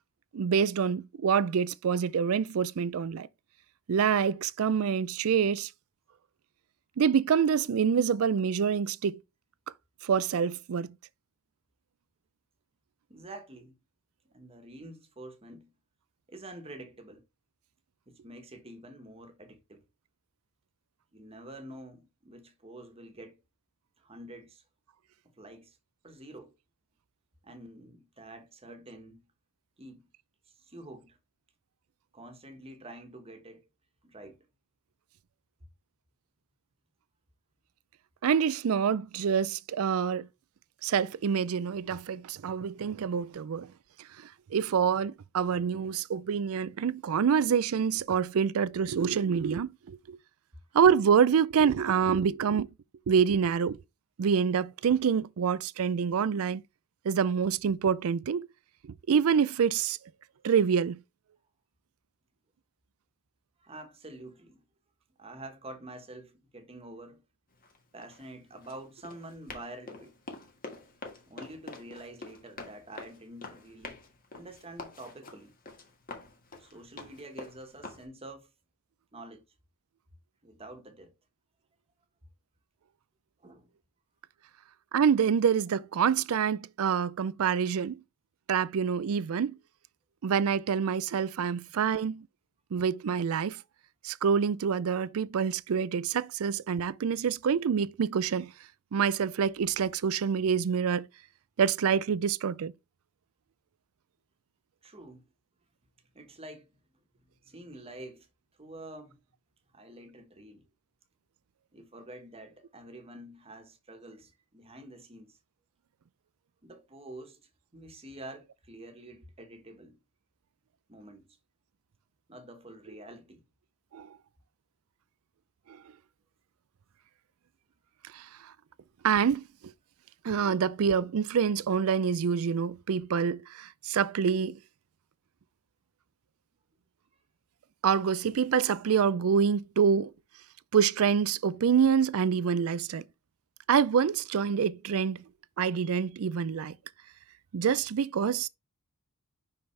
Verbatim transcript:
based on what gets positive reinforcement online. Likes, comments, shares, they become this invisible measuring stick for self worth. Exactly. And the reinforcement is unpredictable, which makes it even more addictive. You never know which post will get hundreds of likes or zero, and that certain keeps you hooked, constantly trying to get it right. And it's not just our self image, you know, it affects how we think about the world. If all our news, opinion, and conversations are filtered through social media, our worldview can um, become very narrow. We end up thinking what's trending online is the most important thing, even if it's trivial. Absolutely. I have caught myself getting over passionate about someone viral bit, only to realize later that I didn't really understand the topic fully. Social media gives us a sense of knowledge without the depth. And then there is the constant uh, comparison trap, you know, even when I tell myself I'm fine with my life, scrolling through other people's curated success and happiness, it's going to make me question myself like it's like social media is mirror that's slightly distorted. True, it's like seeing life through a highlighted reel. We forget that everyone has struggles behind the scenes. The posts we see are clearly editable moments, not the full reality. And uh, the peer influence online is huge, you know, people subtly or go see people subtly are going to push trends, opinions, and even lifestyle. I once joined a trend I didn't even like just because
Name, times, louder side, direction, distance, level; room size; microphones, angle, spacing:
voice 1, 0.3-3.3 3.9-5.7 7.0-9.2 10.0-11.0 38.2-40.3 40.8-43.7 44.2-50.2 50.7-52.7 53.1-53.8 54.2-56.6 57.0-58.5 59.1-60.0 60.4-61.0 84.9-88.0 88.5-89.6 90.2-92.3 92.7-93.6 94.0-98.5 98.9-101.1 101.6-102.7 123.9-124.2 125.7-125.8 128.1-128.3 129.0-129.5 130.2-134.6 137.8-140.1 140.7-143.0 143.7-145.2 145.6-146.8 147.5-148.5, right 7 dB, 70° right, 0.4 m, -26 dB
voice 2, 13.1-13.7 14.3-15.7 16.3-17.2 18.1-19.8 21.1-23.4 24.0-24.6 25.4-25.8 26.0-26.5 27.4-29.3 29.8-30.1 30.7-31.2 32.1-33.7 34.0-34.4 63.6-64.6 65.2-67.2 67.9-70.1 71.3-74.0 74.3-75.5 76.6-78.5 79.1-79.4 80.4-81.1 83.4-83.7 104.8-105.2 106.1-106.7 107.4-108.3 108.6-109.2 109.7-110.7 111.7-115.4 116.6-117.4 117.7-120.0 120.9-121.4 122.3-123.4, right 1 dB, 25° right, 1.3 m, -47 dB
Run, 67.5-78.0, left 3 dB, 40° left, 1.7 m, -46 dB
5.7 x 5.5 x 3.3 m
head